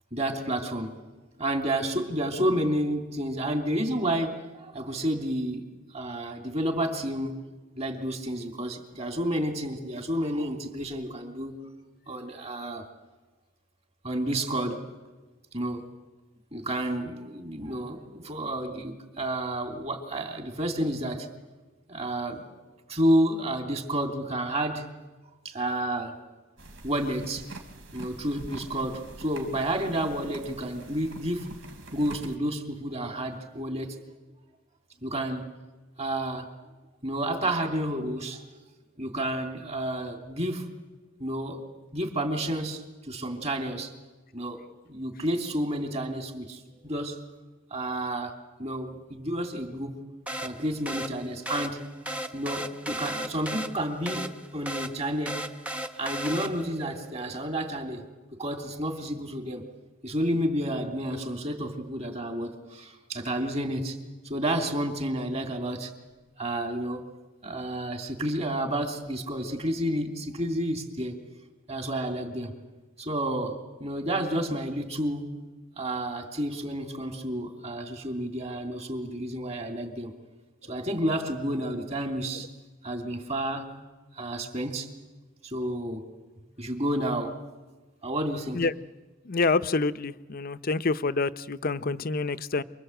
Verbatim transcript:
that platform. And there are so there are so many things, and the reason why I could say the uh, developer team like those things because there are so many things, there are so many integration you can do on uh, on Discord. You know, you can, you know, for uh, the uh, what, uh, the first thing is that uh, through uh, Discord you can add uh, wallet, you know, through Discord. So by adding that wallet, you can gi- give roles to those people that had wallet. You can, uh, you know, after adding roles, you can uh, give, you know, give permissions to some channels. You know, you create so many channels with just, uh, you know, with just a group. You can create many channels, and you know, you can. Some people can be on a channel and you not notice that there's another channel because it's not visible to them. It's only maybe an admin and some set of people that are what that are using it. So that's one thing I like about uh you know uh security uh, about Discord. Security security is there. That's why I like them. So you know that's just my little uh tips when it comes to uh social media and also the reason why I like them. So I think we have to go now. The time is has been far uh, spent. So we should go now. Uh, what do you think? Yeah. Yeah, absolutely. You know, thank you for that. You can continue next time.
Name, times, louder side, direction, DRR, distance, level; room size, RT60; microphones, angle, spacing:
voice 1, 0.1-1.0 1.4-5.6 5.9-7.3 7.8-11.5 12.1-12.8 14.0-14.8 15.5-15.9 16.5-21.3 21.9-22.5 22.9-24.9 25.4-26.1 26.8-27.5 27.9-31.5 31.9-34.0 35.0-35.4 36.0-36.4 37.0-38.4 39.0-40.7 41.2-41.6 41.9-43.9 44.3-44.6 44.9-47.2 47.7-50.0 50.4-51.8 52.3-55.4 56.0-58.1 58.4-59.7 60.0-64.0 64.2-65.9 66.4-67.0 67.4-71.2 71.7-72.5 73.0-75.3 75.8-80.1 80.7-82.5 82.8-83.7 84.1-84.9 85.4-86.1 86.6-87.4 88.0-88.6, right 1 dB, 30° right, 3 dB, 2.9 m, -30 dB
sound 1, 26.6-32.4, right 2 dB, 75° right, 3.0 m, -44 dB
sound 2, 50.3-56.9, right 1 dB, 5° right, 1.1 m, -36 dB
voice 2, 89.3-92.6, left 3 dB, 45° left, 13 dB, 0.7 m, -27 dB
28.0 x 22.0 x 7.9 m, 1.2 s
head